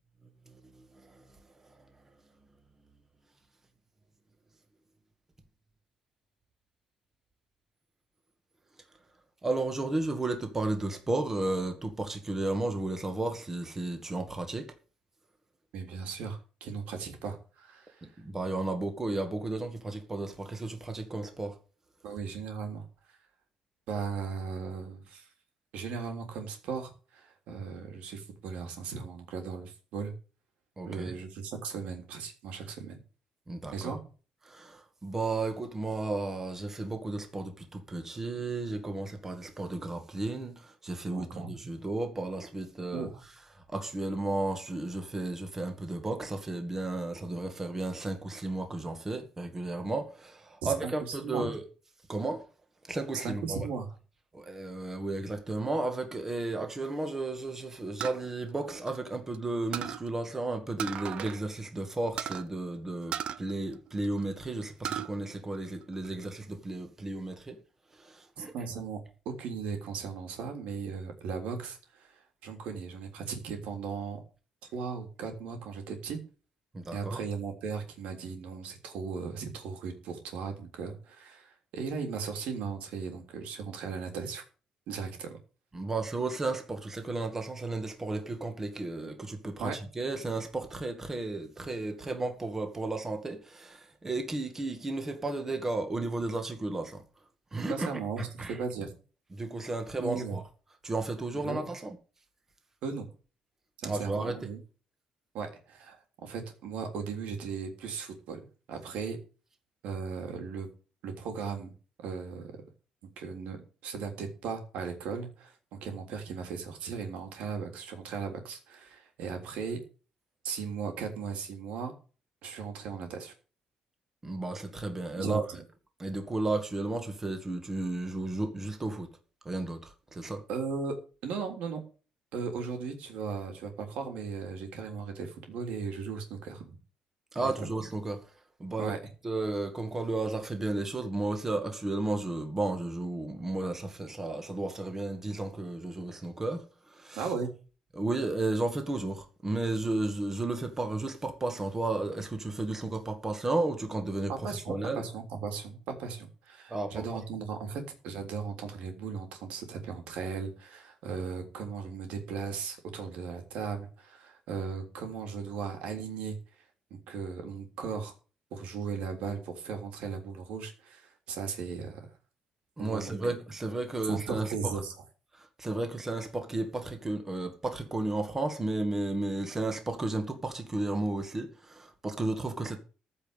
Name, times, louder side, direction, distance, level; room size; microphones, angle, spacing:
voice 1, 9.4-14.7 18.0-21.6 30.8-31.1 33.5-34.0 34.5-43.1 43.7-51.6 52.1-52.5 52.9-53.7 54.3-67.6 68.0-68.5 76.7-77.2 85.7-97.0 97.5-97.9 98.4-98.6 99.3-100.4 100.8-102.0 103.8-104.5 124.2-125.4 126.0-129.1 129.5-130.4 137.3-138.2 138.6-138.9 139.2-147.3 147.9-154.3 154.7-155.0 156.7-157.2 172.8-174.7 175.4-182.8, right 2 dB, 20° right, 2.1 m, -33 dB
voice 2, 15.7-18.1 22.0-22.8 23.9-25.2 25.7-30.1 30.9-33.0 33.7-34.0 41.1-41.5 42.9-43.1 50.6-50.9 51.2-51.4 53.2-53.9 68.4-69.0 69.3-74.2 74.7-76.2 76.9-84.4 84.9-85.3 89.6-89.8 97.7-98.9 100.0-100.4 101.4-101.6 102.8-103.1 103.8-104.6 105.3-108.4 108.7-109.2 109.8-110.7 111.0-111.7 112.0-112.5 113.2-119.8 120.4-121.9 122.4-123.3 125.2-125.4 130.5-130.9 131.2-131.8 132.3-136.8 137.4-137.7 138.8-139.0 147.2-147.5 154.3-166.4 166.9-168.1 168.5-172.1 172.8-173.1 174.1-174.9, right 5 dB, 85° right, 3.4 m, -37 dB
sound 1, 58.0-59.4 59.7-60.1 60.8-61.4 61.7-61.8 62.2-62.5 63.1-64.2 64.6-65.1 65.5-66.3, right 9 dB, 55° right, 0.9 m, -36 dB
14.5 x 5.5 x 8.3 m
cardioid pair, 145°, 2 cm